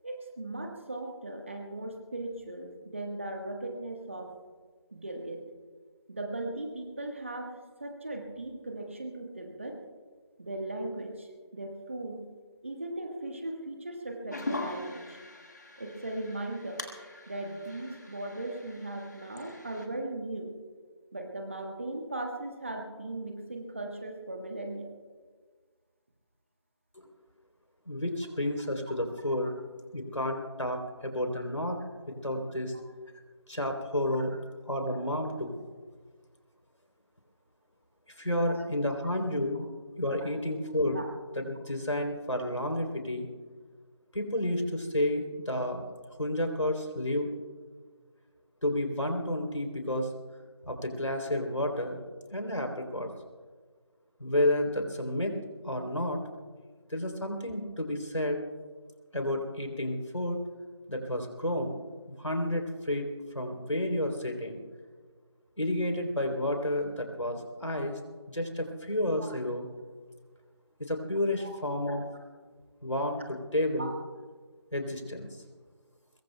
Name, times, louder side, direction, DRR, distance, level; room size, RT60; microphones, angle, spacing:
voice 1, 0.0-4.3 4.9-5.4 6.1-9.8 10.4-12.2 12.6-15.2 15.8-16.9 17.3-20.5 21.1-24.9 29.4-29.5 40.9-41.1 69.2-69.4 71.4-71.5 73.8-73.9, right 2 dB, 25° right, 3 dB, 1.3 m, -38 dB
sound 1, 14.3-19.9, left 2 dB, 35° left, 1.6 m, -42 dB
voice 2, 27.8-29.5 29.9-31.8 32.1-32.7 33.5-34.3 34.7-35.6 38.1-39.7 40.0-41.0 41.3-43.3 44.1-45.8 46.2-47.3 48.6-50.1 50.6-52.0 52.3-53.1 54.2-55.3 55.6-56.2 56.9-58.4 59.1-60.4 60.9-61.8 62.1-63.1 63.3-64.6 65.6-68.0 68.3-69.7 70.8-72.1 72.8-73.9 74.7-75.3, left 1 dB, 80° left, 3 dB, 3.2 m, -31 dB
22.5 x 22.0 x 2.2 m, 1.5 s
figure-of-eight pair, 170°, 15 cm